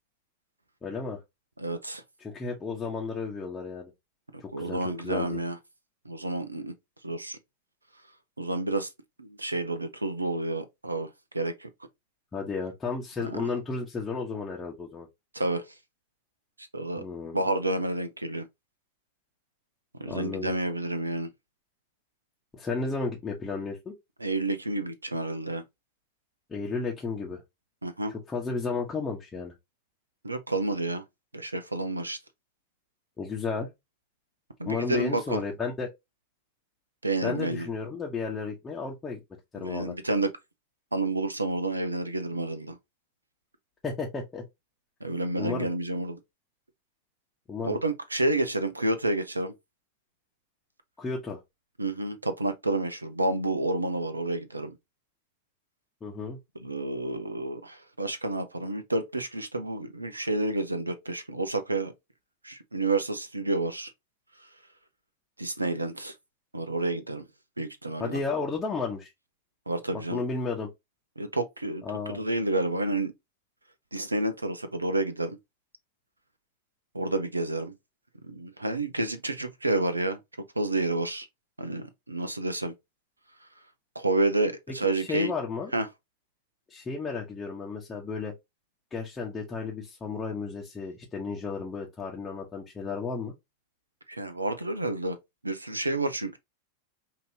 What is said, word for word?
Öyle mi? Evet. Çünkü hep o zamanları övüyorlar yani. Yok, Çok o güzel, zaman çok güzel gidemem diye. ya. O zaman ı-ı, zor. O zaman biraz şey oluyor, tuzlu oluyor. Hava. Gerek yok. Hadi ya. Tam se- Aha. onların turizm sezonu o zaman herhalde o zaman. Tabii. İşte o da Hmm, bahar dönemine denk geliyor. O yüzden anladım. gidemeyebilirim yani. Sen ne zaman gitmeyi planlıyorsun? Eylül, Ekim gibi gideceğim herhalde ya. Eylül, Ekim gibi. Hı hı. Çok fazla bir zaman kalmamış yani. Yok, kalmadı ya. Beş ay falan var işte. Güzel. Bir Umarım gidelim beğenirsin bakalım. orayı. Ben de ben Beğenirim de beğenirim. düşünüyorum da bir yerlere gitmeyi. Avrupa'ya gitmek isterim ama Beğenirim. ben. Bir tane de hanım bulursam oradan evlenir gelirim herhalde. Evlenmeden Umarım. gelmeyeceğim orada. Umarım. Oradan şeye geçerim. Kyoto'ya geçerim. Kyoto. Hı hı. Tapınakları meşhur. Bambu ormanı var. Oraya giderim. Hı hı. Ee, başka ne yaparım? dört beş gün işte bu üç şeyleri gezerim. dört beş gün. Osaka'ya Universal Studio var. Disneyland var. Oraya giderim. Büyük Hadi ihtimalle. ya orada da mı varmış? Var tabii Bak bunu canım. bilmiyordum. Bir de Tokyo, Aa, Tokyo'da değildi galiba. Aynen, Disneyland var Osaka'da. Oraya giderim. Orada bir gezerim. Hani gezecek çok yer var ya. Çok fazla yeri var. Hani nasıl desem. Kove'de peki sadece şey var geyik. mı? Heh. Şeyi merak ediyorum ben mesela böyle gerçekten detaylı bir samuray müzesi işte ninjaların böyle tarihini anlatan bir şeyler var mı? Yani vardır herhalde. Bir sürü şey var çünkü.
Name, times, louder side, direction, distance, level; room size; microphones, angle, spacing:
voice 1, 0.8-1.2 2.2-3.9 4.4-5.4 12.3-15.1 17.0-17.5 20.1-20.6 22.5-23.9 26.5-27.4 28.1-29.5 33.2-33.7 34.6-35.9 37.2-39.2 39.5-39.9 43.8-44.4 45.4-45.7 47.5-47.8 51.0-51.4 56.0-56.4 68.0-69.1 70.1-70.7 71.8-72.3 84.8-85.7 86.7-88.3 88.9-93.3, left 4 dB, 15° left, 1.0 m, -33 dB
voice 2, 1.6-2.0 4.5-5.6 6.1-6.7 7.0-7.4 8.4-8.9 9.2-11.7 13.2-13.4 15.3-15.7 16.6-17.0 17.3-18.5 20.0-21.3 24.2-25.6 27.8-28.1 30.2-31.0 31.3-32.2 34.6-35.4 37.0-37.7 39.6-40.3 40.9-42.8 45.0-46.2 47.6-49.5 51.8-54.7 56.6-61.9 62.4-63.9 65.4-66.1 66.5-67.2 67.6-68.2 69.7-70.2 71.2-71.8 72.1-73.1 73.9-75.4 76.9-77.7 78.2-80.2 80.6-81.3 81.6-82.7 84.0-85.3 85.7-85.9 94.1-95.2 95.4-96.4, right 2 dB, 80° right, 0.5 m, -29 dB
5.3 x 2.8 x 2.7 m
figure-of-eight pair, 90°, 0 cm